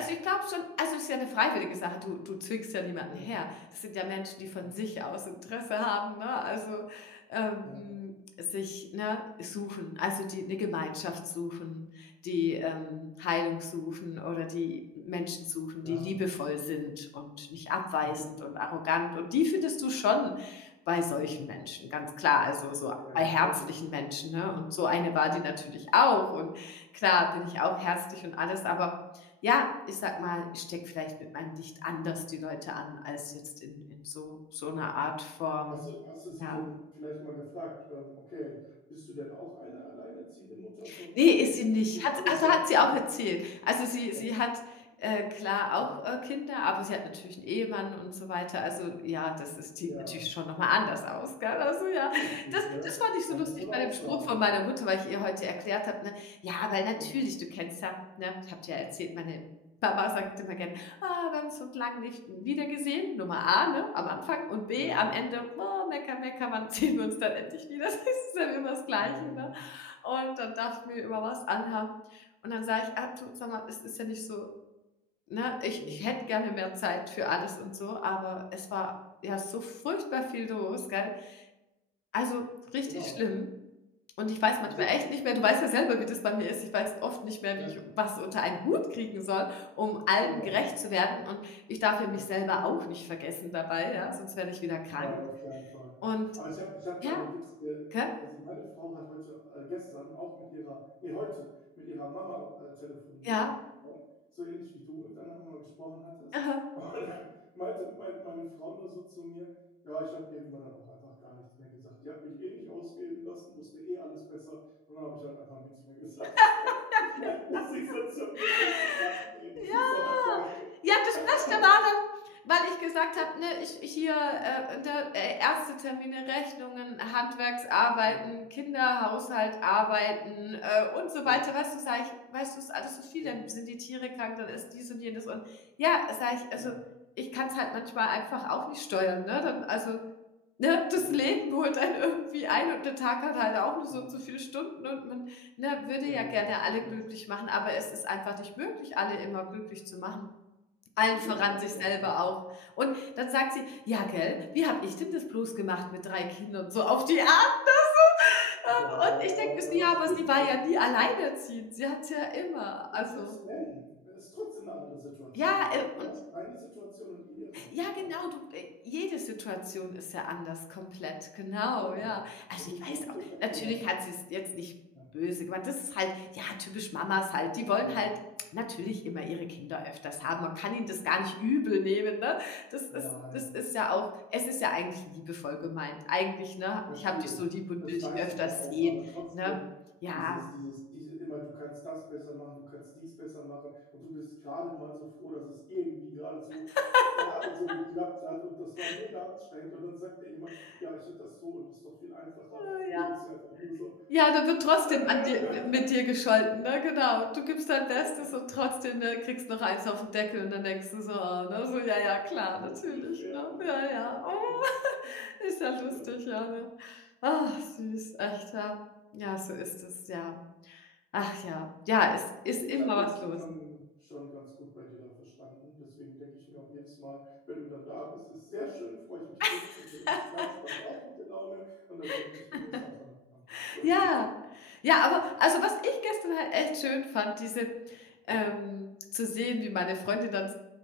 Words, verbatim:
Also, ich glaube schon also, es ist ja 'ne freiwillige Sache. Du du zwingst ja niemanden her. Das sind ja Menschen, die von sich aus Interesse haben, ne? Also, Ja. ähm, sich, ne, suchen, also, die 'ne Gemeinschaft suchen, die, ähm, Heilung suchen oder die Menschen suchen, die Ja. liebevoll sind und nicht Mhm. abweisend und arrogant. Und die findest du schon bei solchen Menschen, ganz klar. Also, so bei Ja, wirklich. herzlichen Menschen, ne? Und so eine war die natürlich auch. Und klar bin ich auch herzlich und alles, aber ja, ich sage mal, ich stecke vielleicht mit meinem Licht anders die Leute an als jetzt in in so so 'ner Art Hast du von hast du sie ja. denn vielleicht mal gefragt, ähm: „Okay, bist du denn auch eine alleinerziehende Mutter von Ne, ist sie nicht. Hat also, hat sie auch erzählt. Also, sie sie hat, äh, klar auch, äh, Kinder, aber sie hat natürlich 'n Ehemann und so weiter. Also, ja, das ist sieht Ja. natürlich schon noch mal anders aus, gell? Also, ja, das Richtig, das ja. fand ich so Kann ich lustig wohl bei dem auch Spruch von sagen. meiner Mutter, weil ich ihr heute erklärt habe, ne: „Ja, weil Mhm. natürlich, du kennst ja, ne, ich habe dir ja erzählt, meine Mama sagt immer gern: ‚Ah, wir haben uns so lang nicht wiedergesehen.' Nummer A, ne, am Anfang und B, am Ja. Ende: ‚Oh, Mecker, Mecker, wann sehen wir uns dann endlich wieder?' Das ist ja immer das Gleiche, ne? Mhm. Und dann darf ich mir immer was anhören. Und dann sage ich: „Ah, du, sag mal, es ist ja nicht so ne, ich ich Mhm. hätte gerne mehr Zeit für alles und so, aber es war ja so furchtbar viel los, gell? Also, richtig Genau. schlimm. Und ich weiß manchmal Also echt nicht mehr du weißt ja selber, wie das bei mir ist. Ich weiß oft nicht mehr, wie ich Ja. was unter einen Hut kriegen soll, um allen Genau. gerecht zu werden. Und ich darf ja mich selber auch nicht vergessen dabei, ja, sonst werde ich wieder krank. Nein, auf keinen Fall. Und Aber ich habe ich habe da ja, 'ne Witz äh, gell? also, meine Frau hat heute äh, gestern auch mit ihrer ne, heute mit ihrer Mama, äh, telefoniert, Ja. ne, so ähnlich wie du miteinander mal gesprochen hattest. Aha. Und dann meinte mein meine Frau nur so zu mir: „Ja, ich habe irgendwann dann auch einfach gar nichts mehr gesagt. Die hat mich eh nicht ausreden lassen, wusste eh alles besser und dann habe ich halt einfach nix mehr gesagt.“ Dann musste ich so zum bisschen lachen, ey. Das ist aber Ja. geil. Ja, das Beste war dann, weil ich gesagt habe, ne, ich hier, äh, ne, äh, Ärztetermine, Rechnungen, Ja. Handwerksarbeiten, Kinder, Haushalt, Arbeiten, äh, und so Ja. weiter. Weißt du, sage ich: „Weißt du, ist alles so viel, dann sind die Tiere krank, dann ist dies und jenes.“ Und ja, sage ich, also, Ja. ich kann's halt manchmal einfach auch nicht steuern, ne? Dann also, ne, das Mhm. Leben holt einen irgendwie ein und der Tag hat halt auch nur so und so Mhm. viele Stunden und man, ne, würde ja Ja, gerne alle richtig. glücklich machen, aber es ist einfach nicht möglich, alle immer glücklich zu machen. Allen Ne, voran sich auf gar keinen selber Fall. auch. Und dann sagt sie: „Ja, gell, wie habe ich denn das bloß gemacht mit drei Kindern?“ So auf die Art, ne, so. Äh, und ich denke mir so: „Ja, aber sie war ja nie alleinerziehend. Sie hat's ja immer.“ Ja, Also selbst wenn, ist trotzdem 'ne andere ja, Situation. äh, Du und hast deine Situation und ihre, ja, klar. genau, du äh, jede Situation ist ja anders komplett, genau, Ja, ja. Also, also, ich weiß guck auch dir doch guck mal. natürlich hat sie's jetzt nicht Ja. böse gemeint. Das ist halt, ja, typisch Mamas halt. Die wollen halt Ja. natürlich immer ihre Kinder öfters haben. Man kann ihnen das gar nicht übel nehmen, ne? Das ist das Nein. ist ja auch es ist ja eigentlich liebevoll gemeint. Eigentlich, ne: „Ich habe dich so Natürlich, lieb und will das dich weiß ich doch öfters auch, sehen“, aber ne? trotzdem Ja. dieses dieses diese immer: „Du kannst das besser machen, du kannst dies besser machen und du bist grade mal so froh, dass es irgendwie grade so grade so geklappt hat und das war mega anstrengend.“ Und dann sagt dir jemand: „Ja, ich hätte das so und das ist doch viel einfacher.“ Äh, Und du ja. denkst dir einfach nur so: Ja, da wird trotzdem an dir „Äh.“ mit dir gescholten, ne, genau. Du gibst dein Bestes und trotzdem, ne, kriegst noch eins auf 'n Deckel und dann denkst du so: „Oh“, ne, so, ja, ja, klar, So natürlich, ungefähr, ne? Ja, ja. Oh, ist ja Ja. lustig, ja, ne? Ach, süß, echt, ja. Ja, so ist es, ja. Ach ja. Ja, es ist Ich habe immer was uns los. schon schon ganz gut bei dir da verstanden. Deswegen denke ich mir auch jedes Mal, wenn du dann da bist: „Ist sehr schön, freue ich mich richtig.“ Und dann manchmal habe ich auch gute Laune und dann denke ich mir: „Ist einfach nur krank.“ Ja. Ja, aber also, was ich gestern halt echt schön fand, diese ähm, zu sehen, wie meine Freundin dann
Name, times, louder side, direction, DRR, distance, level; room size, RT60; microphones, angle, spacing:
voice 1, 0.0-8.1 8.5-28.9 29.4-33.3 33.6-35.9 36.4-36.6 40.9-53.5 53.7-59.4 59.8-74.5 75.3-78.9 79.2-81.4 82.1-82.5 82.7-83.5 84.2-95.1 96.0-96.4 97.0-97.2 97.9-98.1 103.2-103.6 106.3-106.7 116.4-117.1 118.4-119.1 119.6-120.4 120.8-135.4 135.8-136.7 137.2-140.0 140.6-150.3 151.0-163.3 165.3-166.1 167.5-172.9 173.4-174.7 175.1-178.2 178.5-183.0 183.3-187.1 187.4-188.9 189.3-189.5 190.0-190.4 196.8-197.2 198.8-198.9 200.5-200.7 202.5-203.2 204.1-205.4 205.7-218.8 219.1-220.4 220.7-220.9 221.1-223.4 229.4-229.7 230.1-230.8 232.0-232.2 232.5-232.8 233.5-240.5, left 5 dB, 75° left, 6 dB, 0.6 m, -30 dB
voice 2, 15.8-16.1 18.0-18.3 23.0-23.7 35.7-41.6 41.9-42.9 44.1-44.3 45.8-46.0 49.9-50.2 52.1-52.9 53.3-54.6 56.9-57.2 64.7-65.1 69.0-69.6 75.8-76.0 82.8-83.2 84.6-84.9 87.6-87.8 90.2-90.6 92.1-92.2 94.9-103.4 103.8-104.1 104.3-106.3 106.8-109.5 109.8-116.7 117.2-120.7 121.1-121.6 123.1-123.3 124.3-124.5 128.0-128.2 131.2-131.4 133.2-133.4 136.5-136.8 140.9-141.2 143.9-144.1 146.0-146.5 146.8-147.0 151.1-152.1 158.8-160.5 160.9-161.1 162.9-168.1 171.8-172.2 172.6-173.8 174.9-175.1 177.8-178.1 178.7-178.9 182.9-183.5 186.9-187.4 187.8-189.7 190.1-196.8 197.2-203.9 204.8-205.9 207.9-208.2 210.2-210.4 212.6-214.0 214.5-214.6 215.1-215.2 215.9-216.1 216.3-216.6 219.6-219.7 222.6-233.9 238.3-238.4, left 1 dB, 25° left, -4 dB, 1.1 m, -41 dB
6.1 x 2.2 x 3.2 m, 0.96 s
cardioid pair, 110°, 17 cm